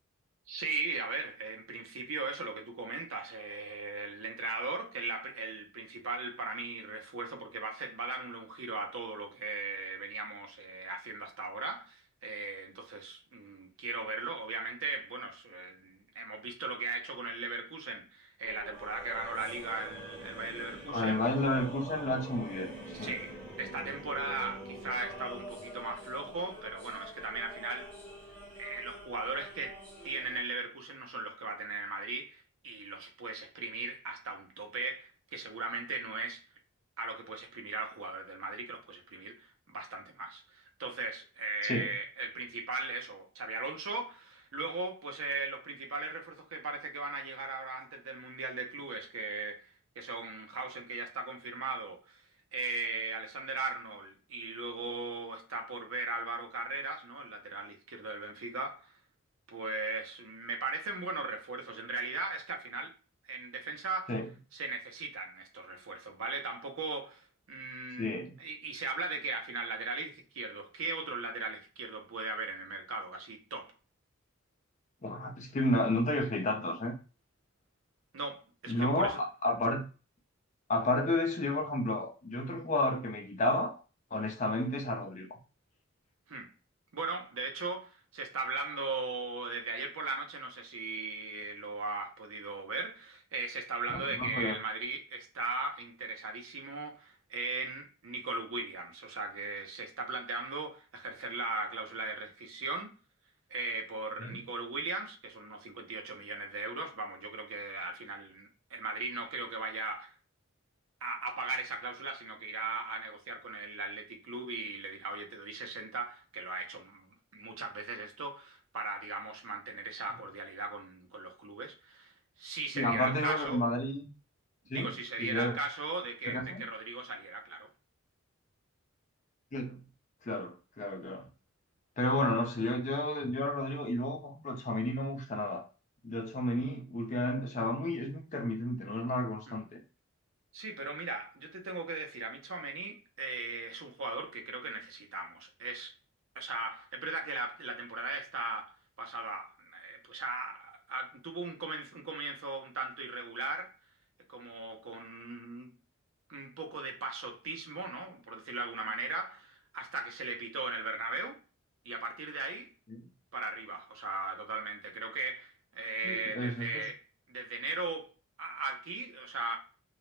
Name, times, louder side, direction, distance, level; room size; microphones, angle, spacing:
voice 1, 0.5-21.2 22.9-27.9 28.5-29.8 30.0-36.4 37.0-49.7 50.0-52.2 52.5-58.9 59.5-62.9 63.3-64.2 64.5-73.7 78.1-79.2 86.3-86.5 86.9-102.9 103.5-110.1 111.0-122.1 122.4-123.6 124.7-127.7 139.5-139.6 140.5-145.9 146.3-153.7 154.3-155.7 156.3-161.4 161.8-162.7 163.3-167.0 167.3-168.1 168.4-169.6, right 3 dB, 85° right, 0.7 m, -38 dB
sound 1, 18.4-30.4, right 1 dB, 5° left, 0.9 m, -46 dB
voice 2, 20.9-23.2 41.6-41.9 64.1-64.3 68.0-68.4 75.0-76.9 78.7-79.8 80.7-83.7 84.1-85.4 93.9-94.6 104.2-104.4 122.7-124.1 124.7-124.9 125.2-125.5 126.3-126.6 129.5-129.8 130.2-131.3 132.0-135.6 136.0-139.8 166.0-166.9, left 1 dB, 35° left, 0.5 m, -32 dB
2.3 x 2.0 x 2.9 m
head